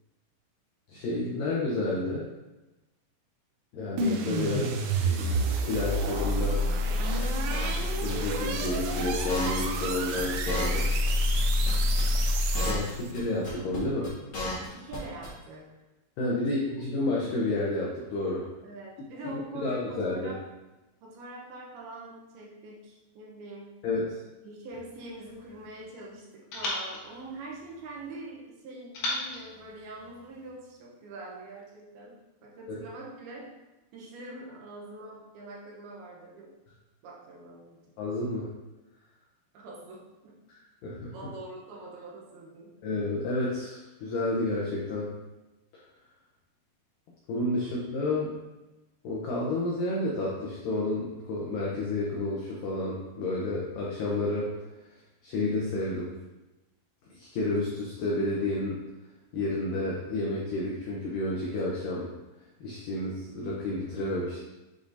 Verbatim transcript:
Şey günler güzeldi. Yani böyle plaj turunda bir kere yaptık onu değil mi? Bir kere yaptık. Ha, bir de ikinci gün başka bir yerde yaptık doğru. Evet. Bir de o İkinci daha koyda güzeldi. fotoğraf fotoğraflar falan çektik. Ne bileyim. Evet. Şemsiyemizi kurmaya çalıştık falan. Onun her şey kendi şeyiyle böyle yalnızlığıyla oluşu çok güzeldi gerçekten. Bak Evet. hatırlamak bile dişlerim ağzıma, yanaklarıma vardı. Yok, dudaklarıma diyecektim. Hazır mı? Ağzım. Daha doğrultamadım atasözünü. Ee, evet. Güzeldi gerçekten. Bunun dışında o kaldığımız yer de tatlı işte onun ko- merkeze yakın oluşu falan böyle akşamları şeyi de sevdim. İki kere üst üste belediyenin yerinde yemek yedik çünkü bir önceki akşam içtiğimiz rakıyı bitirememiştik.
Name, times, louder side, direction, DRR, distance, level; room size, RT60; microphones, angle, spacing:
voice 1, 0.9-2.3 3.7-4.7 5.0-6.6 8.0-10.9 12.6-14.1 16.2-18.5 19.3-20.3 23.8-24.2 32.7-32.8 38.0-38.5 40.8-41.1 42.8-45.1 47.3-48.3 49.0-54.5 55.2-56.2 57.1-58.8 59.3-62.1 62.6-64.4, left 2 dB, 85° left, -4 dB, 1.9 m, -30 dB
sound 1, 4.0-13.1, equal, 90° right, 2.0 m, -28 dB
sound 2, 7.2-8.1 8.4-8.7 9.0-9.1 9.3-9.9 10.2-10.3 10.5-11.4 11.7-12.9 13.1-13.2 13.4-13.8 14.0-15.0 15.2-15.3, left 2 dB, 50° left, 1.9 m, -35 dB
voice 2, 14.6-15.8 16.4-16.6 18.6-20.4 21.0-23.8 24.4-33.5 33.9-36.5 37.0-37.8 39.5-40.4 41.1-42.8 47.6-47.7, right 2 dB, 75° right, -3 dB, 2.7 m, -44 dB
sound 3, 24.7-25.9 26.5-28.1 28.9-30.5, left 2 dB, 70° left, 3.3 m, -38 dB
7.6 x 5.2 x 2.7 m, 1.1 s
omnidirectional pair, 5.0 m